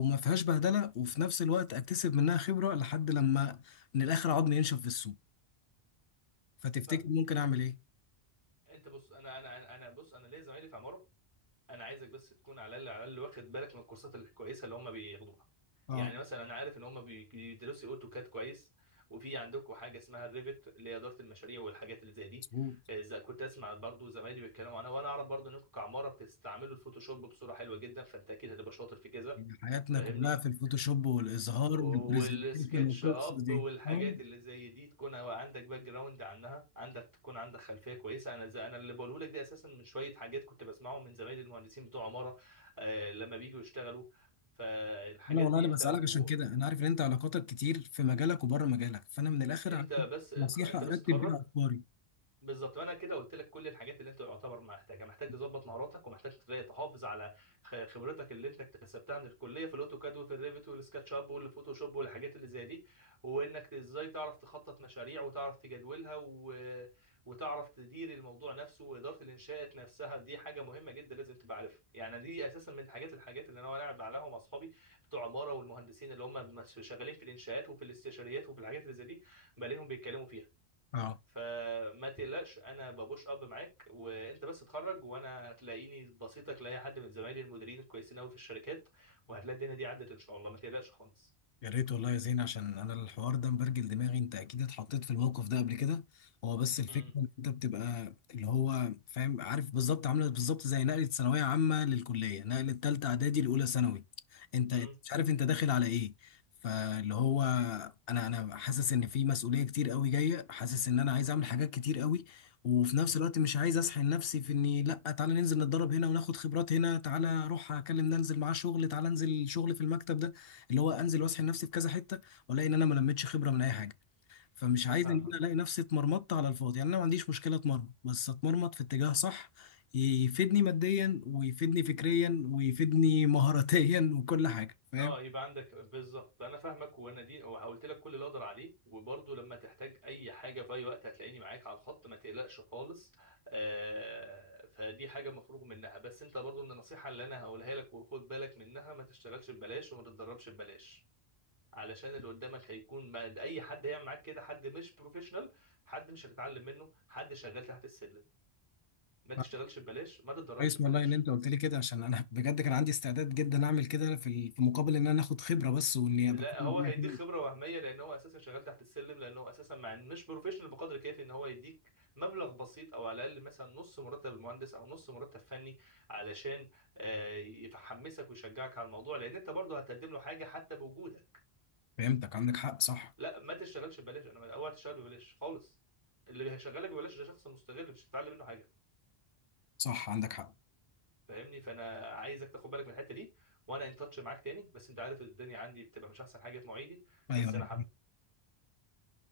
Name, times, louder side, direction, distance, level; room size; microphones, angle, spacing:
voice 1, 0.0-5.2 6.6-7.8 15.9-16.1 22.5-22.8 29.4-34.2 45.3-49.9 50.4-51.8 80.9-81.2 91.6-96.1 96.4-104.0 104.3-106.1 106.6-123.9 124.3-135.1 160.6-167.2 182.0-183.1 189.8-190.5 197.3-197.8, left 8 dB, 65° left, 0.9 m, -31 dB
voice 2, 8.7-11.0 11.7-15.3 15.9-29.4 30.0-30.3 31.7-44.3 44.6-46.3 49.7-51.3 52.4-80.5 81.3-91.3 96.9-97.1 104.7-104.9 113.1-113.2 125.0-125.3 135.0-151.0 151.7-158.2 159.2-161.2 166.3-181.2 183.2-185.7 186.3-188.7 191.3-197.9, right 1 dB, 15° right, 4.5 m, -43 dB
11.0 x 4.0 x 5.0 m
omnidirectional pair, 1.1 m